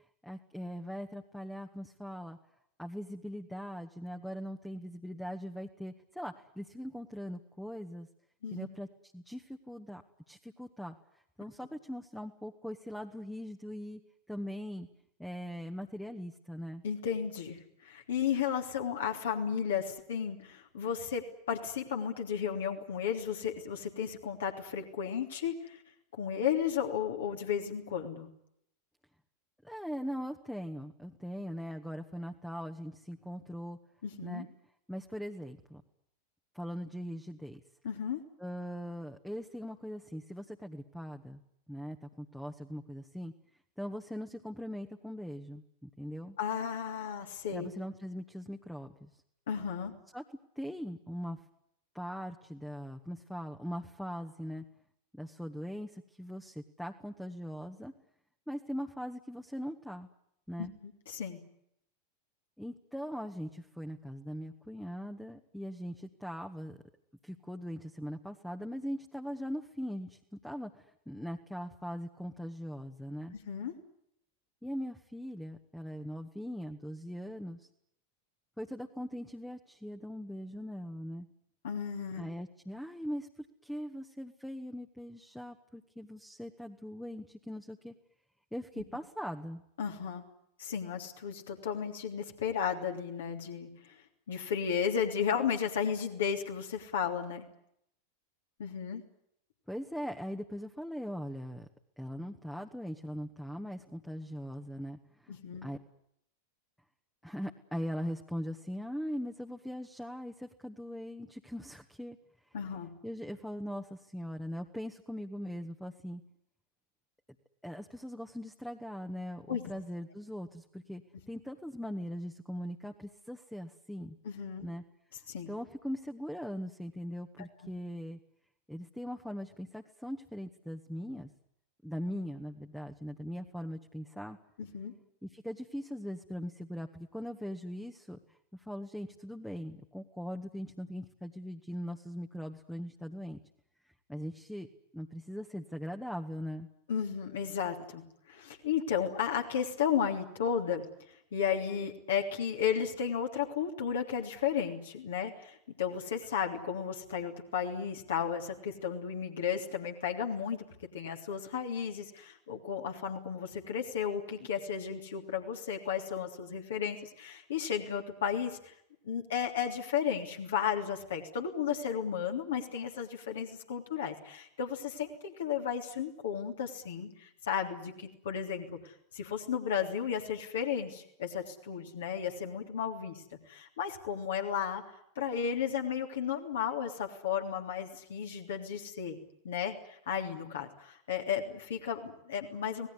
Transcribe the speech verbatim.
a eh, vai atrapalhar, como se fala, a visibilidade, né, agora não tem visibilidade, vai ter sei lá, eles ficam encontrando coisas, entendeu, Uhum. pra te dificuldar dificultar. Então só pra te mostrar um pouco esse lado rígido e também, eh, materialista, né. Entendi. E em relação à família, assim, você participa muito de reunião com eles? Você você tem esse contato frequente com eles ou ou de vez em quando? É, não, eu tenho, eu tenho, né, agora foi Natal, a gente se encontrou, né. Uhum. Mas, por exemplo, falando de rigidez, Uhum. hã, eles têm uma coisa assim, se você tá gripada, né, tá com tosse, alguma coisa assim, então você não se cumprimenta com beijo, entendeu? Ah, Pra você sei. não transmitir os micróbios. Aham. Só que tem uma f parte da como se fala? Uma fase, né, da sua doença que você tá contagiosa, mas tem uma fase que você não tá, né. Uhum. Sim. Então a gente foi na casa da minha cunhada e a gente estava ficou doente a semana passada, mas a gente estava já no fim, a gente não estava naquela fase contagiosa, né. Uhum. E a minha filha, ela é novinha, doze anos, foi toda contente ver a tia dar um beijo nela, né. Aí Ah. a tia: "Ai, mas por que você veio me beijar? Porque você tá doente, que não sei o quê". Eu fiquei passada. Aham. Sim, uma atitude totalmente inesperada ali, né, de de frieza, de realmente essa rigidez que você fala, né. Uhum. Pois é, aí depois eu falei: "Olha, ela não tá doente, ela não tá mais contagiosa, né". Aí Uhum. aí ela responde assim: "Ai, mas eu vou viajar e se eu ficar doente, que não sei o quê". Aham. Eu já eu falo: "Nossa senhora", né, eu penso comigo mesma, eu falo assim, eh, as pessoas gostam de estragar, né, o Pois prazer dos outros, porque tem tantas maneiras de se comunicar, precisa ser assim, Uhum. né. Então eu Sim. fico me segurando, você entendeu, porque eles têm uma forma de pensar que são diferentes das minhas da minha, na verdade, né, da minha forma de pensar, Uhum. e fica difícil às vezes pra me segurar, porque quando eu vejo isso, eu falo: "Gente, tudo bem, eu concordo que a gente não tem que ficar dividindo nossos micróbios quando a gente tá doente, mas a gente não precisa ser desagradável, né". Uhum, exato. Então, a a questão aí toda, e aí é que eles têm outra cultura que é diferente, né. Então você sabe, como você tá em outro país, tal, essa questão do imigrante também pega muito, porque tem as suas raízes, o co a forma como você cresceu, o que que é ser gentil pra você, quais são as suas referências. E chega em outro país, hum, é é diferente em vários aspectos. Todo mundo é ser humano, mas tem essas diferenças culturais. Então você sempre tem que levar isso em conta, assim, sabe, de que, por exemplo, se fosse no Brasil ia ser diferente essa atitude, né, ia ser muito mal vista. Mas como é lá, pra eles é meio que normal essa forma mais rígida de ser, né, aí no caso. Eh eh, fica, é mais um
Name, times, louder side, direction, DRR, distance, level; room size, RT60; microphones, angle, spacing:
voice 1, 0.2-2.4 2.8-8.1 8.5-10.0 10.3-11.0 11.4-14.0 14.3-14.9 15.2-16.8 29.6-33.8 34.2-34.5 34.9-35.8 36.5-37.6 38.4-41.4 41.7-43.3 43.8-46.4 47.5-49.1 50.1-50.2 50.6-51.4 51.9-54.6 55.1-57.9 58.5-60.1 60.5-60.7 62.6-66.8 67.2-73.3 74.6-77.7 78.6-81.3 82.2-87.9 88.5-89.6 99.7-101.7 102.0-105.3 105.6-105.8 107.2-112.2 112.5-112.6 113.0-116.2 117.6-121.0 121.3-124.2 124.6-124.8 125.5-128.2 128.7-131.3 131.8-134.4 135.2-143.4 144.1-144.7 144.9-146.7, equal, ahead, 4 dB, 1.7 m, -40 dB
voice 2, 16.8-21.2 21.5-25.8 26.1-28.3 34.0-34.5 37.8-38.2 46.4-47.7 49.5-49.9 60.6-61.4 73.5-73.7 81.6-82.2 89.8-90.2 90.6-94.0 94.3-97.4 98.6-99.0 105.3-105.7 112.5-112.9 119.5-119.7 124.2-124.7 125.3-125.5 127.6-127.7 134.6-134.9 146.9-150.8 151.3-160.7 160.9-168.7 169.0-184.8 185.2-189.2 189.4-192.9, left 8 dB, 60° left, 2 dB, 3.4 m, -34 dB
26.0 x 19.0 x 9.8 m, 0.75 s
figure-of-eight pair, 90°, 0 cm